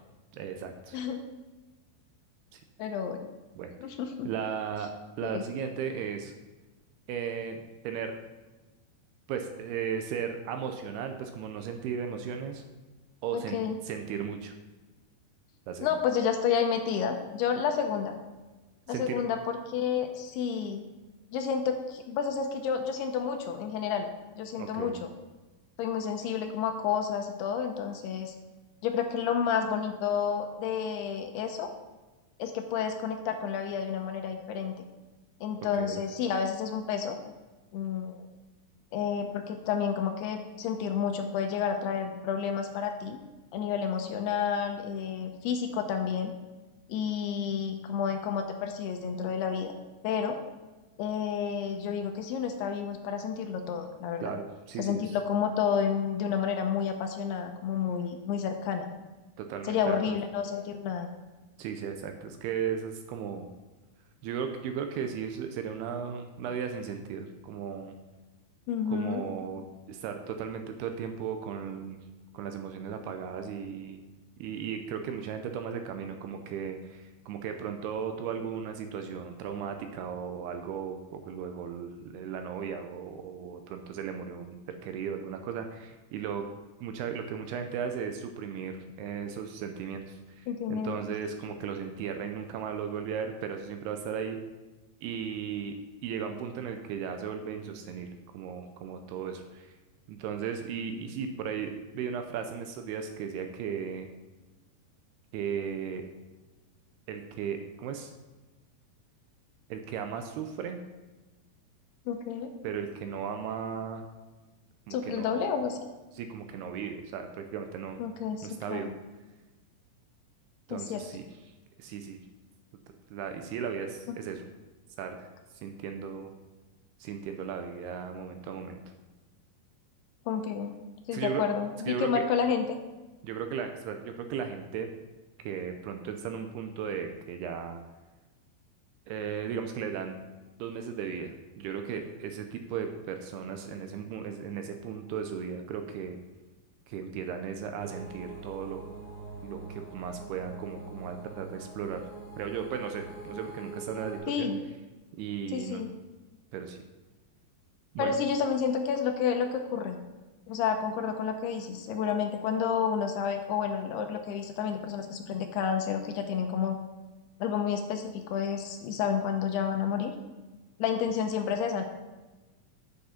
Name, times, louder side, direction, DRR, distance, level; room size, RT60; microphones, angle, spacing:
voice 1, 0.3-1.0 2.5-2.6 3.6-3.7 4.2-6.3 7.1-8.2 9.3-12.6 13.2-13.6 13.8-14.5 15.7-15.9 18.9-19.2 24.6-24.9 35.8-36.0 54.2-55.2 59.4-60.0 61.6-63.5 64.2-67.9 68.9-72.0 72.3-74.0 74.4-86.4 86.8-94.4 95.0-95.8 96.0-99.7 100.1-104.1 105.3-106.0 107.1-108.1 109.7-110.8 112.6-114.0 114.9-115.3 116.2-118.0 118.4-118.9 120.7-121.3 121.8-122.2 123.1-124.5 125.0-125.3 125.6-126.3 127.0-128.8 131.1-131.5 131.9-132.2 133.2-134.9 135.4-137.8 139.1-140.2 140.6-146.2 146.9-148.8 149.4-152.1 152.4-154.5 155.2-155.8 156.5-156.8 158.0-158.2, right 7 dB, 80° right, 6 dB, 2.4 m, -36 dB
voice 2, 0.9-1.2 2.8-3.2 3.8-4.3 5.3-5.5 13.3-13.7 15.8-18.2 18.9-20.8 21.3-24.1 24.4-25.1 25.8-28.4 28.8-31.7 32.4-34.7 35.4-37.2 37.7-38.2 38.9-43.2 43.5-46.3 46.9-49.7 50.0-50.4 51.0-54.3 54.8-58.9 59.7-61.1 68.7-69.2 90.5-91.0 112.1-112.5 114.9-115.8 118.0-118.9 120.7-121.0 124.1-124.2 130.3-130.8 131.1-132.8 154.3-154.6 155.5-155.9 158.0-160.0 160.5-166.8 167.4-170.1 170.8-171.8, left 7 dB, 80° left, 5 dB, 2.5 m, -30 dB
sound 1, 147.8-154.2, right 4 dB, 65° right, 4.4 m, -44 dB
8.0 x 6.5 x 5.8 m, 1.2 s
omnidirectional pair, 4.9 m